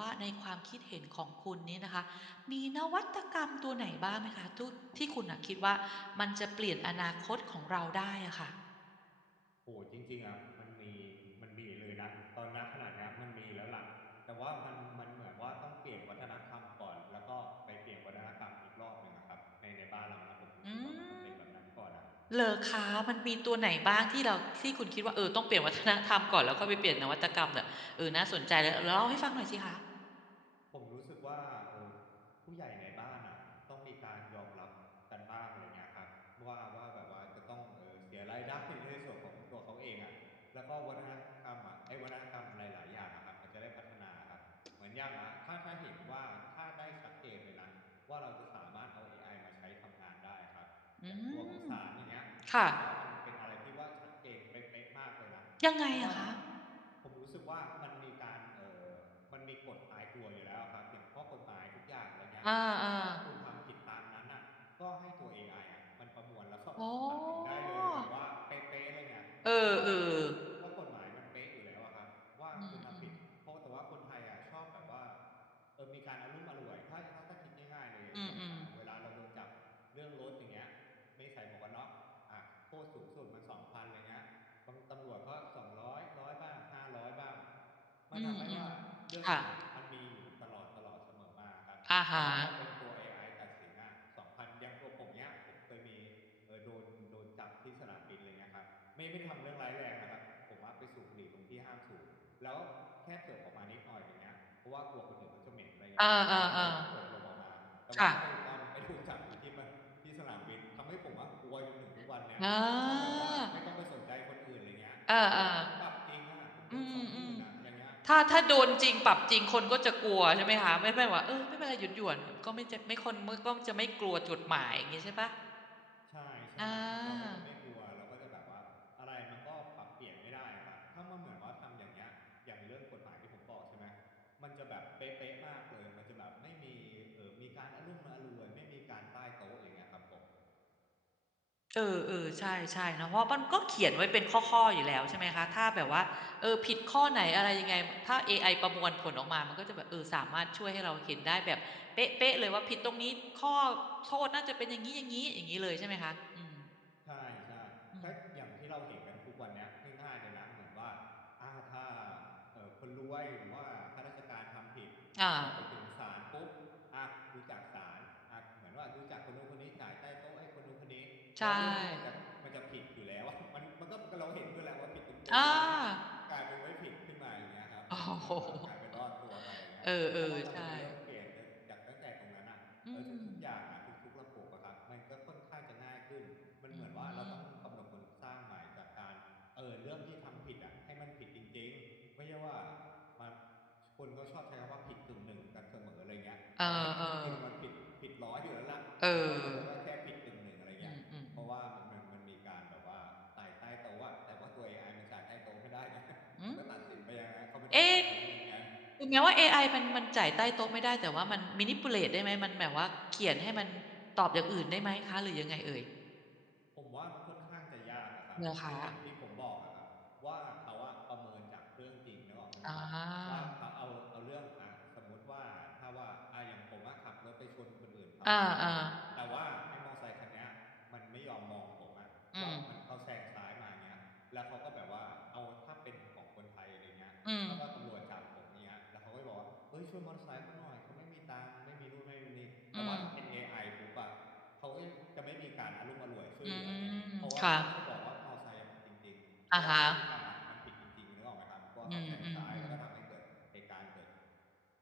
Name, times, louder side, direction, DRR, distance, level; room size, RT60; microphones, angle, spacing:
voice 1, 0.0-8.5 20.6-21.4 22.3-29.8 51.0-51.8 52.5-52.7 55.6-56.4 62.4-63.2 66.8-68.0 69.4-70.3 72.6-73.2 78.1-78.7 88.1-88.7 89.2-89.4 91.9-92.5 106.0-106.8 107.9-108.1 112.4-113.5 115.1-115.7 116.7-117.4 118.0-125.3 126.6-127.4 141.7-153.8 154.0-156.7 157.9-158.0 165.2-165.5 171.4-172.0 175.3-176.0 177.9-178.4 179.8-180.8 182.9-183.4 186.7-187.4 196.6-197.3 199.0-199.6 200.8-201.3 206.4-206.6 207.7-208.0 209.0-213.8 214.2-215.8 218.4-218.9 222.6-223.4 228.2-228.9 232.3-232.6 237.2-237.6 242.7-243.1 246.4-247.6 249.5-249.9 251.8-252.8, equal, ahead, 6 dB, 0.3 m, -34 dB
voice 2, 9.7-13.9 14.3-22.1 30.7-31.9 32.4-33.4 33.7-34.7 35.1-36.1 36.4-40.1 40.5-44.4 44.8-47.7 48.1-50.6 51.1-52.3 52.8-53.9 54.2-55.4 55.9-56.3 57.0-62.5 63.0-64.5 64.8-66.8 67.1-69.3 69.7-70.1 70.6-72.1 72.4-73.1 73.5-75.2 75.8-79.5 79.9-80.7 81.2-81.9 82.3-82.4 82.7-84.3 84.7-87.4 88.1-91.8 92.2-96.1 96.5-98.7 99.0-100.2 100.5-102.1 102.4-102.7 103.1-104.4 104.6-107.6 107.9-109.7 110.0-112.5 112.9-115.0 115.3-118.0 126.1-128.7 129.0-132.1 132.5-133.9 134.4-140.3 157.1-157.7 158.0-161.0 161.4-162.3 162.5-164.9 165.4-166.5 166.9-171.1 171.4-175.8 176.3-179.9 180.2-182.6 182.9-186.3 186.6-189.2 189.6-191.8 192.2-192.7 193.2-193.4 194.0-197.8 198.0-198.9 199.1-201.0 201.4-206.2 206.5-208.7 216.7-219.8 220.2-222.9 223.2-228.7 229.2-230.5 230.9-232.1 232.4-234.0 234.3-237.1 237.5-242.5 242.8-244.2 244.6-249.2 249.6-249.8 250.1-253.2 253.5-254.1, left 2 dB, 30° left, 2 dB, 0.8 m, -50 dB
10.0 x 5.0 x 6.4 m, 2.8 s
head